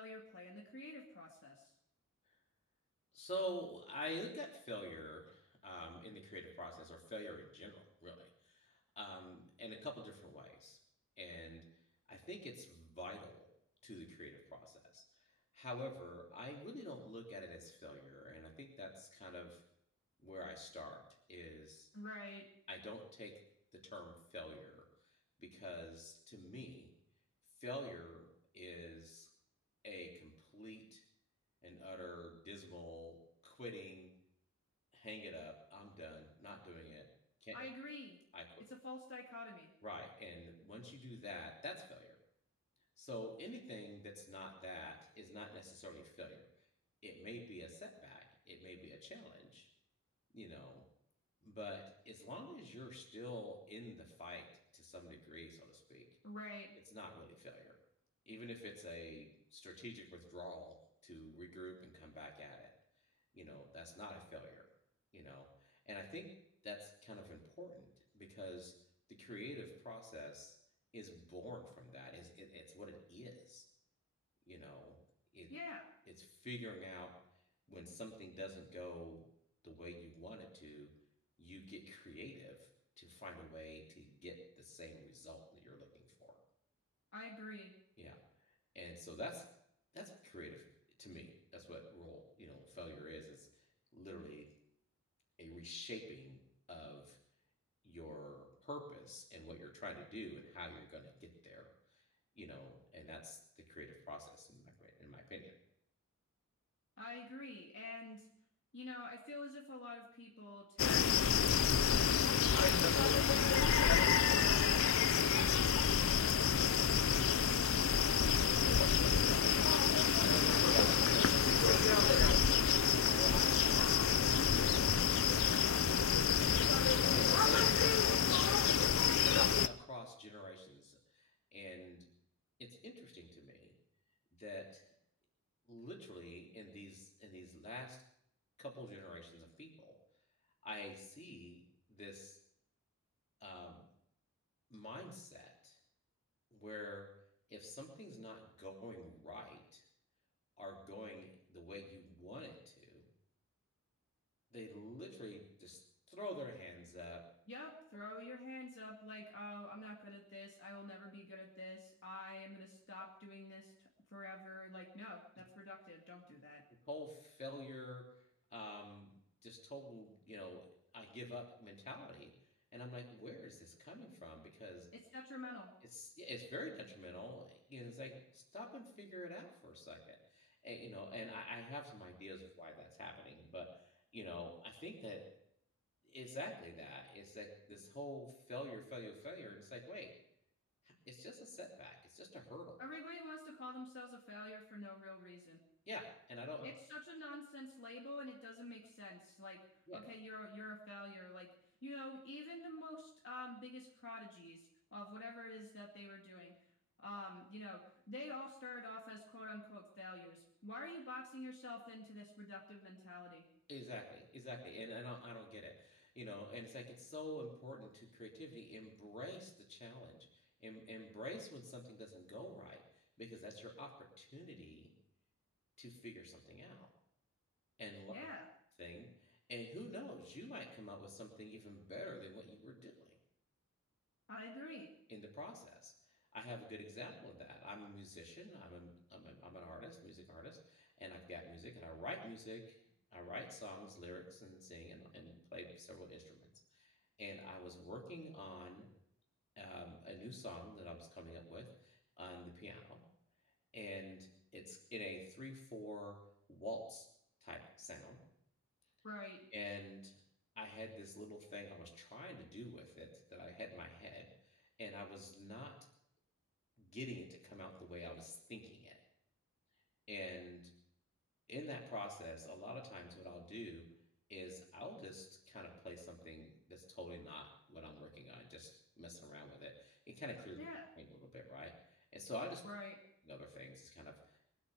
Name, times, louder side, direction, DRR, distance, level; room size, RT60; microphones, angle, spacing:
voice 1, 0.0-1.7 21.9-22.4 37.5-38.2 38.8-39.7 56.2-56.7 75.5-75.8 87.1-87.7 107.0-108.3 108.7-113.8 114.3-119.1 119.4-120.0 120.8-120.9 157.5-166.6 174.9-175.7 192.8-195.6 196.6-199.6 199.9-201.5 201.8-206.5 207.0-207.8 208.1-213.4 228.1-228.5 234.3-234.9 259.0-259.4 280.6-280.9 282.6-282.9, left 2 dB, 55° left, -1 dB, 2.4 m, -49 dB
voice 2, 3.1-10.8 11.2-11.6 12.1-13.4 13.8-15.0 15.5-19.6 20.2-21.0 21.3-21.9 22.7-23.3 23.8-24.8 25.4-26.9 27.6-28.2 28.5-29.3 29.8-31.0 31.6-33.2 33.4-34.1 34.9-37.1 37.4-37.6 38.3-38.4 39.8-42.2 43.0-46.4 47.0-49.7 50.3-50.8 51.4-54.5 54.7-56.1 56.9-57.7 58.3-60.7 61.0-62.7 63.3-64.7 65.1-66.3 66.6-67.9 68.1-68.7 69.2-70.5 70.9-73.6 74.5-74.9 75.3-75.5 76.2-77.1 77.7-79.2 79.6-80.9 81.4-82.7 83.0-86.4 88.0-88.2 88.7-89.4 89.9-90.6 91.0-93.5 93.9-94.4 95.4-96.4 96.7-97.2 97.8-101.7 101.9-102.0 102.4-105.5 119.4-119.5 120.2-132.1 132.6-133.7 134.4-134.8 135.7-138.0 138.6-140.0 140.6-141.6 141.9-142.4 143.4-143.8 144.7-145.8 146.5-147.1 147.5-149.8 150.6-153.0 154.5-155.8 156.1-157.2 166.9-168.0 168.5-169.1 169.4-170.7 170.9-172.3 172.7-174.9 175.9-185.2 186.1-190.1 190.8-192.8 195.9-196.7 199.9-200.0 213.7-220.2 220.6-222.8 223.2-224.9 225.8-226.9 227.8-228.1 228.8-233.2 235.1-235.9 236.3-242.8 243.1-246.5 246.7-248.9 249.6-253.0 253.7-254.3 254.5-256.1 256.5-257.1 257.4-258.2 259.5-260.1 260.6-265.7 266.8-268.9 270.1-270.6 271.5-273.8 274.3-280.6 281.0-282.6 283.3-284.5, left 1 dB, 30° left, 0 dB, 3.3 m, -49 dB
sound 1, 110.8-129.7, left 7 dB, 75° left, 0.6 m, -29 dB
23.0 x 8.8 x 6.8 m, 0.70 s
head